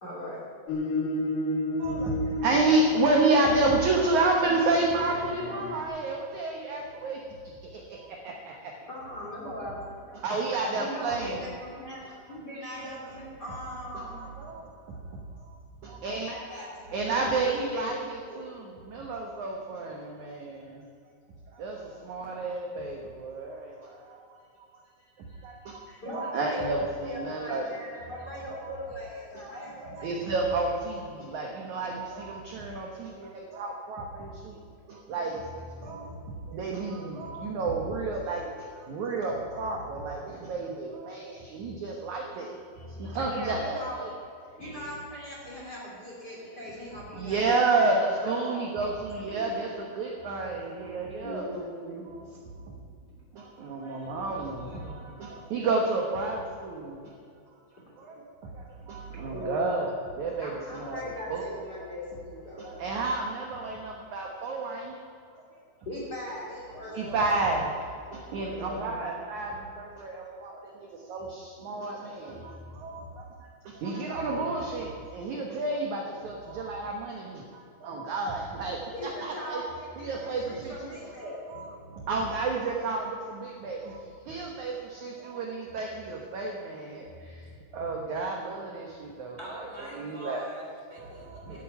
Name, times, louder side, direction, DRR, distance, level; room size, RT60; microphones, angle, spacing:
voice 1, 0.0-0.4 8.9-9.8 10.6-12.0 12.3-14.2 16.3-18.4 26.0-26.7 27.0-30.3 30.6-30.7 43.1-44.0 44.6-47.8 48.2-48.9 49.2-49.6 51.2-52.4 58.8-58.9 59.3-59.7 60.4-62.7 65.8-67.3 68.3-69.0 78.9-81.4 91.5-91.6, left 1 dB, 25° left, -4 dB, 2.9 m, -40 dB
sound 1, 0.7-3.6 4.6-5.8, left 1 dB, 75° left, 3.3 m, -32 dB
voice 2, 1.8-7.2 7.6-8.7 10.1-11.4 13.9-15.5 15.8-16.3 16.6-16.7 16.9-20.8 21.5-24.3 24.6-24.7 25.4-28.1 28.5-28.6 29.5-34.6 34.9-36.2 36.5-44.1 44.5-44.8 46.9-51.5 52.1-52.3 52.6-52.7 53.3-57.1 58.0-59.9 60.2-61.6 62.6-65.0 65.5-65.6 66.8-67.7 68.1-78.8 79.2-79.6 80.0-81.0 81.5-89.4 89.9-90.4 91.0-91.6, right 3 dB, 65° right, 0 dB, 2.0 m, -31 dB
voice 3, 89.4-91.6, right 1 dB, 15° right, -4 dB, 3.4 m, -44 dB
13.5 x 8.7 x 9.2 m, 2.4 s
omnidirectional pair, 5.1 m